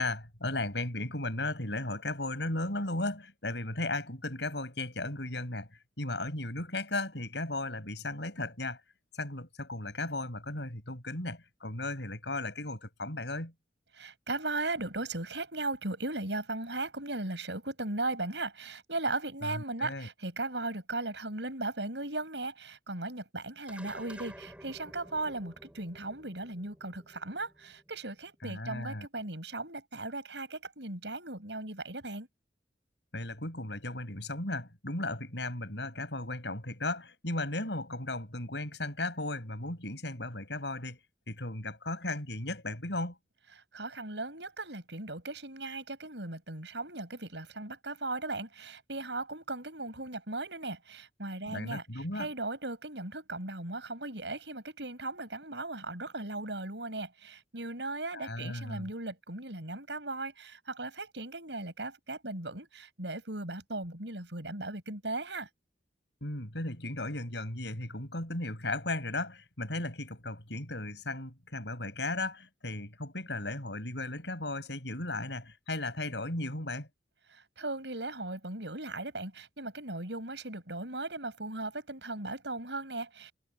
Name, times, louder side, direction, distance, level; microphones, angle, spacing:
voice 1, 0.0-8.8 9.1-13.5 19.4-20.1 28.4-29.1 33.1-41.0 41.3-43.2 51.5-52.3 58.1-58.9 66.2-76.9, left 2 dB, 70° left, 7.3 m, -36 dB
voice 2, 13.9-32.3 43.7-65.5 77.3-83.3, right 2 dB, 75° right, 6.5 m, -37 dB
sound 1, 23.7-28.3, right 1 dB, 5° right, 7.6 m, -51 dB
head